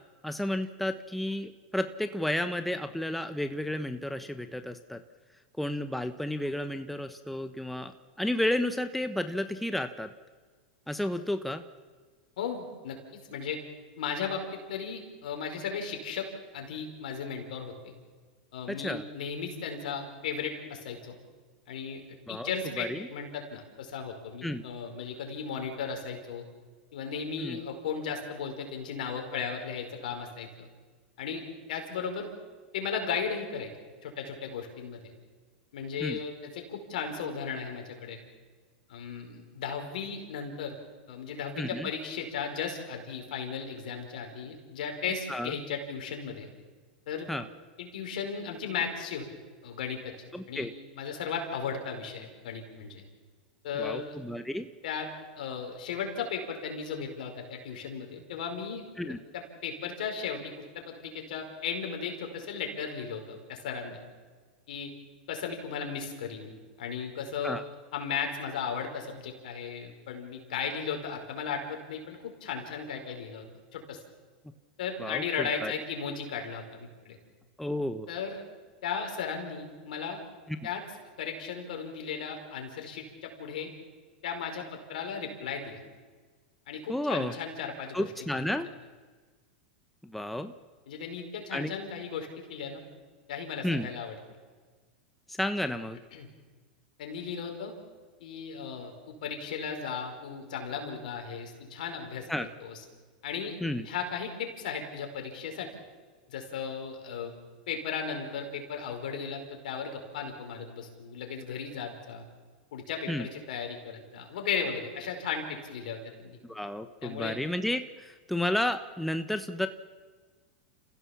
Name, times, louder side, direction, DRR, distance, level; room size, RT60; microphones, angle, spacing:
voice 1, 0.2-5.0 5.6-7.9 8.2-10.1 10.9-11.6 18.7-19.0 22.3-22.5 22.8-23.1 24.4-24.6 27.4-27.6 36.0-36.2 41.6-41.9 45.3-45.5 47.3-47.5 50.3-50.7 53.7-54.7 59.0-59.2 67.4-67.6 75.0-75.7 77.6-78.1 80.5-80.6 86.9-87.3 87.9-88.7 90.0-90.5 91.5-91.7 93.6-93.9 95.3-96.0 102.3-102.5 103.6-103.8 113.1-113.3 116.4-119.7, left 1 dB, 5° left, 8 dB, 1.0 m, -32 dB
voice 2, 12.4-13.0 13.3-13.6 14.0-16.3 16.5-17.9 18.5-21.2 21.7-22.0 22.3-26.4 26.9-30.7 31.2-31.4 31.7-32.3 32.7-33.7 34.0-35.1 35.7-38.2 38.9-40.8 41.1-46.5 47.1-47.3 47.8-49.3 49.6-50.1 50.5-50.7 51.0-53.0 53.6-54.2 54.8-55.1 55.4-64.0 64.7-64.9 65.3-67.6 67.9-73.4 73.7-74.0 74.8-77.2 78.1-78.4 78.8-80.2 80.6-80.8 81.2-83.7 84.2-85.8 86.7-88.0 90.9-92.8 93.3-94.2 96.1-96.3 97.0-97.7 98.2-102.3 102.6-102.8 103.2-103.6 103.8-105.7 106.3-107.3 107.7-112.2 112.7-116.4 117.0-117.4, left 6 dB, 70° left, 4 dB, 4.9 m, -36 dB
30.0 x 16.0 x 7.3 m, 1.5 s
hypercardioid pair, 105°, 5 cm